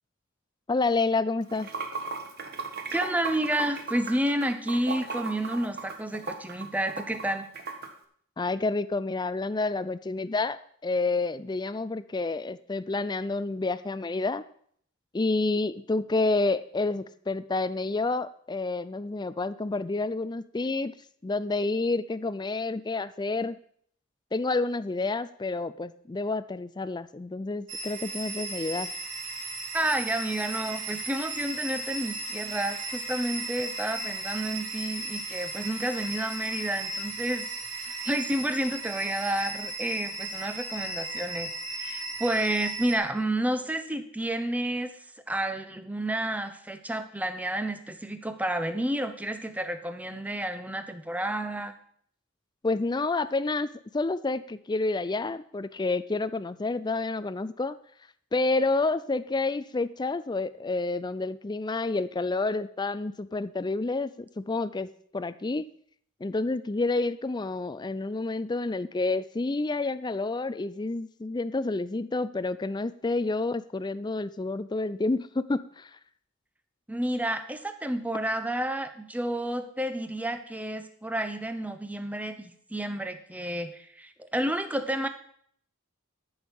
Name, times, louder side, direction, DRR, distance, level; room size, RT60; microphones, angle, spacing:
voice 1, 0.7-1.7 8.4-14.4 15.1-20.9 21.2-23.6 24.3-28.9 52.6-57.8 58.3-64.1 64.4-65.7 66.2-76.0, left 3 dB, 20° left, 15 dB, 0.4 m, -29 dB
Water / Sink (filling or washing), 1.4-7.9, right 4 dB, 50° right, 1.4 m, -36 dB
voice 2, 2.9-7.5 29.7-37.5 37.7-44.9 45.3-51.7 76.9-85.1, right 1 dB, 5° right, 9 dB, 0.7 m, -30 dB
sound 1, 27.7-43.0, right 3 dB, 65° right, 1.9 m, -36 dB
13.5 x 6.4 x 5.4 m, 0.63 s
head